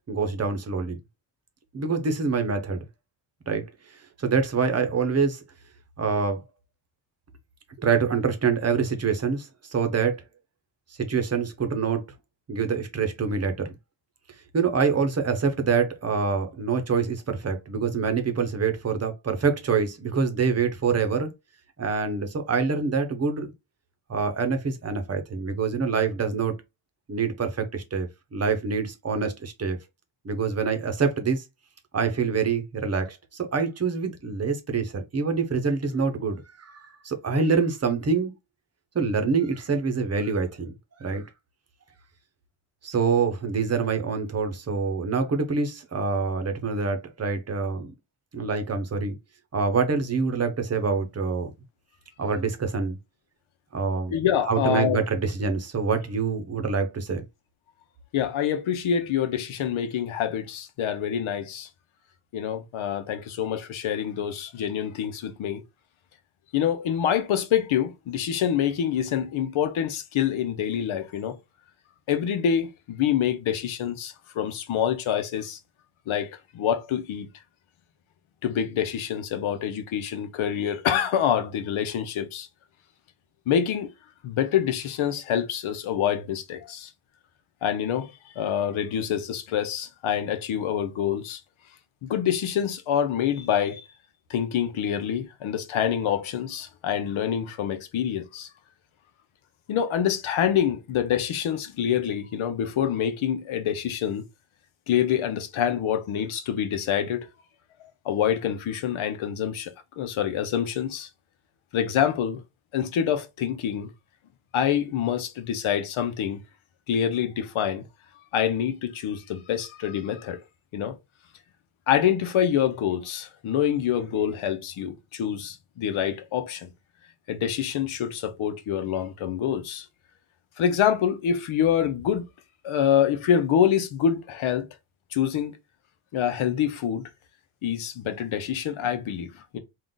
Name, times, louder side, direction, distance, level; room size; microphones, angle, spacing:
voice 1, 0.1-1.0 1.7-2.8 3.5-3.6 4.2-5.4 6.0-6.4 7.8-10.2 11.1-12.0 12.5-13.6 14.5-21.3 21.8-23.5 24.1-26.5 27.1-29.8 30.2-31.4 31.9-38.3 38.9-40.7 41.0-41.2 42.8-47.9 48.3-49.1 49.5-51.5 52.2-53.0 53.7-54.2 54.4-57.2, right 5 dB, 35° right, 0.8 m, -25 dB
voice 2, 54.1-55.0 58.1-61.7 62.3-65.6 66.5-71.4 72.1-75.6 76.1-77.3 78.4-82.5 83.5-83.9 84.2-86.9 87.6-88.1 88.3-91.4 92.0-93.8 94.3-98.5 99.7-104.2 104.9-107.3 107.8-111.1 111.7-112.4 112.7-113.9 114.5-116.4 116.9-117.9 118.3-120.4 120.7-121.0 121.9-126.7 127.3-129.9 130.6-132.3 132.6-134.7 135.1-135.6 136.1-137.0 137.6-139.6, left 9 dB, 85° left, 0.9 m, -26 dB
3.8 x 2.5 x 3.8 m
wide cardioid pair, 150°, 47 cm